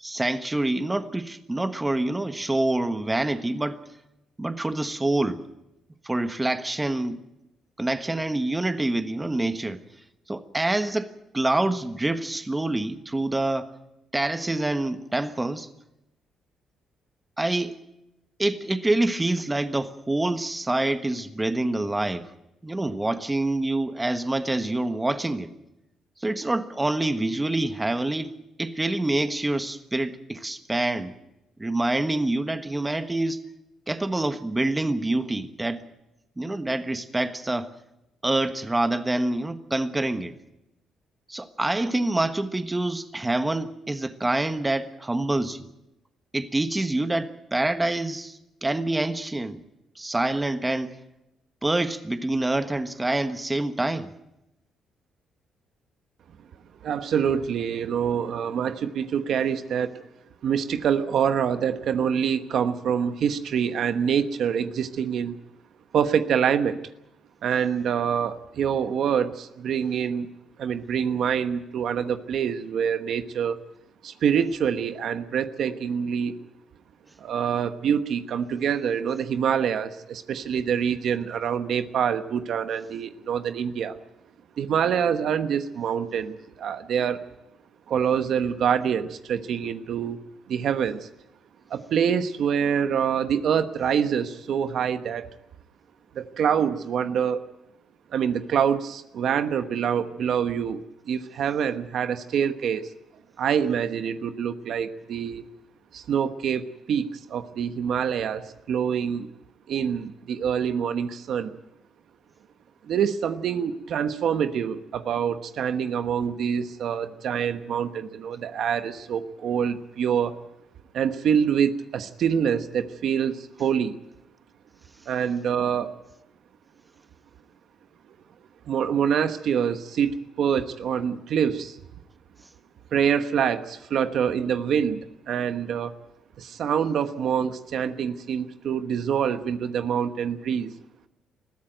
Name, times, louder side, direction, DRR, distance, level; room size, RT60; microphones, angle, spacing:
voice 1, 0.0-3.8 4.4-5.4 6.0-7.2 7.8-9.8 10.3-13.7 14.1-15.7 17.4-17.7 18.4-22.3 22.6-25.5 26.2-28.3 28.6-31.1 31.6-33.4 33.9-35.8 36.4-37.7 38.2-40.3 41.3-45.7 46.3-49.6 49.9-50.9 51.6-54.1, right 2 dB, 15° right, 9 dB, 1.3 m, -26 dB
voice 2, 56.8-60.0 60.4-65.4 65.9-66.8 67.4-70.3 70.6-73.6 74.0-76.3 77.2-84.0 84.6-87.2 87.9-90.2 90.5-91.1 91.7-95.2 96.1-97.4 98.1-102.9 103.4-105.4 105.9-109.3 109.7-111.5 112.9-120.4 120.9-124.0 125.1-125.9 128.7-131.8 132.9-135.0 135.3-135.9 136.4-140.7, right 8 dB, 70° right, 10 dB, 1.1 m, -25 dB
21.0 x 15.0 x 9.1 m, 0.90 s
cardioid pair, 90°, 0 cm